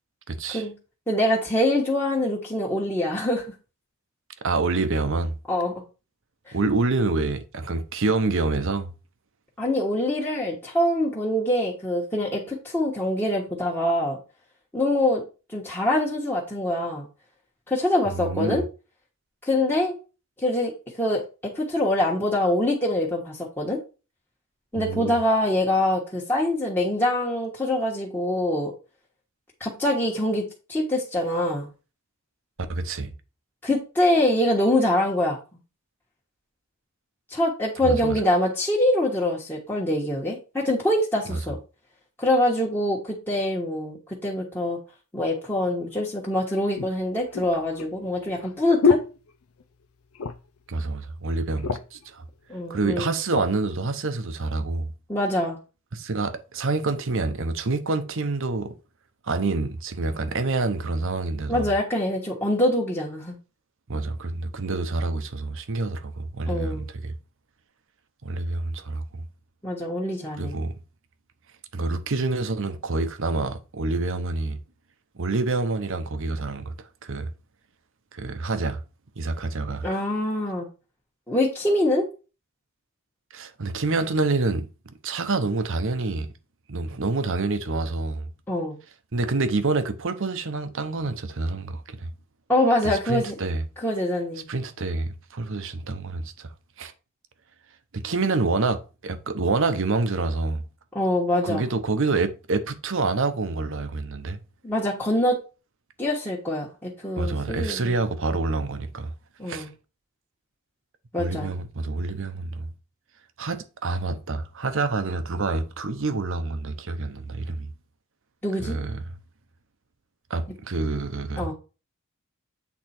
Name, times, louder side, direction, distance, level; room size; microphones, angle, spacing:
voice 1, 0.3-0.7 4.4-5.3 6.5-8.9 18.1-18.6 24.8-25.1 32.7-33.1 37.8-38.2 41.3-41.4 50.7-52.2 52.7-54.9 55.9-58.7 59.2-61.7 63.9-67.1 68.2-69.2 70.3-70.7 71.7-74.6 75.1-77.3 78.1-78.8 79.2-79.9 83.3-86.3 86.7-88.3 89.1-92.1 92.8-93.6 94.5-96.5 96.8-96.9 97.9-100.6 101.4-104.4 107.2-109.1 109.5-109.7 111.2-112.7 113.4-117.7 118.6-119.1 120.3-121.5, right 3 dB, 65° right, 0.9 m, -27 dB
voice 2, 1.1-3.4 5.5-5.8 6.5-6.6 9.6-14.2 14.7-15.2 15.5-17.1 17.7-18.6 19.4-20.0 20.4-20.7 21.0-23.8 24.7-28.7 29.6-31.7 33.6-35.4 37.3-41.6 42.2-44.8 45.1-49.0 52.5-53.1 55.1-55.6 61.5-63.4 66.5-66.8 69.6-70.5 79.8-80.7 81.3-82.0 88.5-88.8 92.5-93.3 93.8-94.5 100.9-101.6 104.6-105.4 106.0-107.9 109.4-109.7 111.1-111.6 118.4-118.8 121.4-121.5, left 1 dB, 10° left, 1.4 m, -24 dB
sound 1, 45.8-45.9 46.7-49.9 50.1-50.6 51.0-51.1 51.4-52.1 52.8-53.5 54.1-54.3, left 5 dB, 85° left, 0.6 m, -27 dB
8.4 x 3.8 x 4.3 m
head